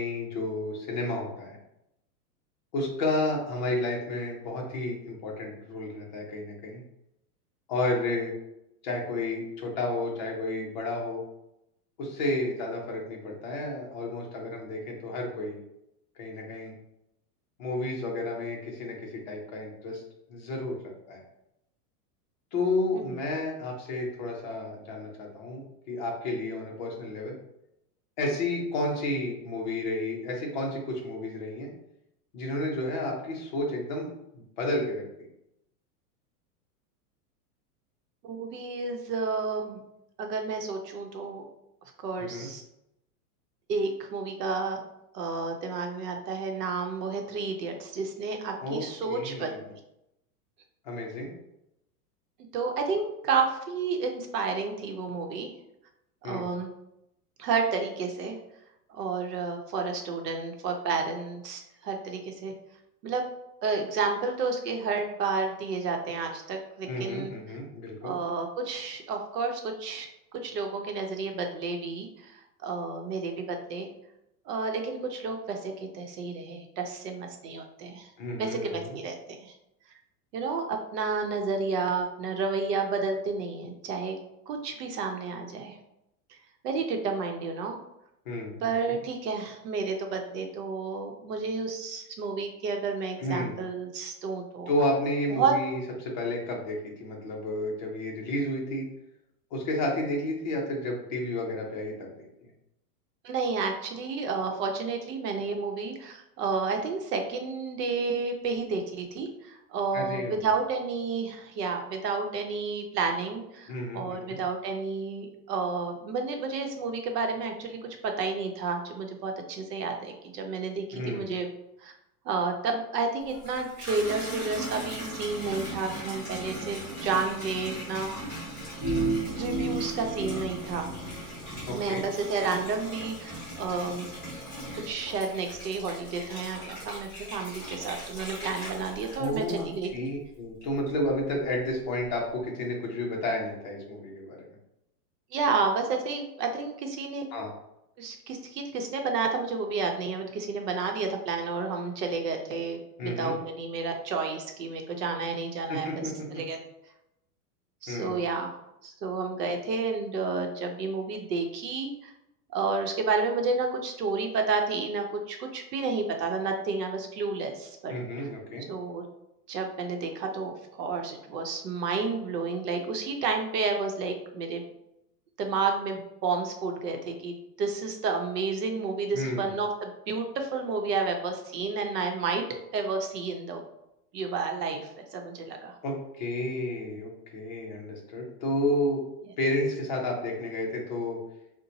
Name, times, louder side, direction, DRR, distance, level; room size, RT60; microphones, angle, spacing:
voice 1, 0.0-1.6 2.7-6.8 7.7-8.3 8.8-11.2 12.0-15.6 16.2-16.7 17.6-20.0 20.3-20.8 21.1-21.2 22.5-27.3 28.2-31.7 32.3-34.1 34.3-35.1 42.2-42.5 48.6-48.8 49.1-49.6 50.8-51.3 56.2-56.5 66.9-68.2 78.2-79.0 88.3-89.0 93.2-93.5 94.7-98.8 99.5-102.1 109.9-110.3 113.7-114.4 120.9-121.2 131.7-132.0 139.2-144.6 147.3-147.5 153.0-153.4 155.7-156.1 157.9-158.2 167.9-168.6 179.1-179.5 185.8-189.0 189.4-191.2, left 1 dB, 30° left, -1 dB, 0.5 m, -31 dB
voice 2, 38.2-39.8 40.2-41.4 42.0-42.6 43.7-44.8 45.1-49.8 52.5-55.5 56.2-56.7 57.4-58.4 58.9-62.5 63.0-63.2 63.6-67.3 68.0-70.1 70.4-73.9 74.5-78.1 78.4-79.5 80.3-84.2 84.5-85.8 86.3-86.4 86.6-87.8 88.6-94.7 95.3-95.5 103.2-117.8 118.0-121.5 121.8-121.9 122.2-128.3 129.4-130.9 131.7-134.1 134.9-140.1 145.3-147.3 148.0-155.9 156.3-156.6 157.8-158.5 158.8-162.1 162.5-168.3 168.7-169.1 169.5-174.6 175.4-182.4 182.7-183.6 184.1-185.7, right 4 dB, 85° right, 4 dB, 0.8 m, -31 dB
Water tap faucet / Bathtub (filling or washing), 123.2-140.1 140.6-141.2, equal, 5° left, 1.1 m, -40 dB
sound 1, 128.8-131.7, right 2 dB, 30° right, 1.0 m, -31 dB
3.9 x 2.2 x 2.7 m, 0.84 s
supercardioid pair, 170°, 47 cm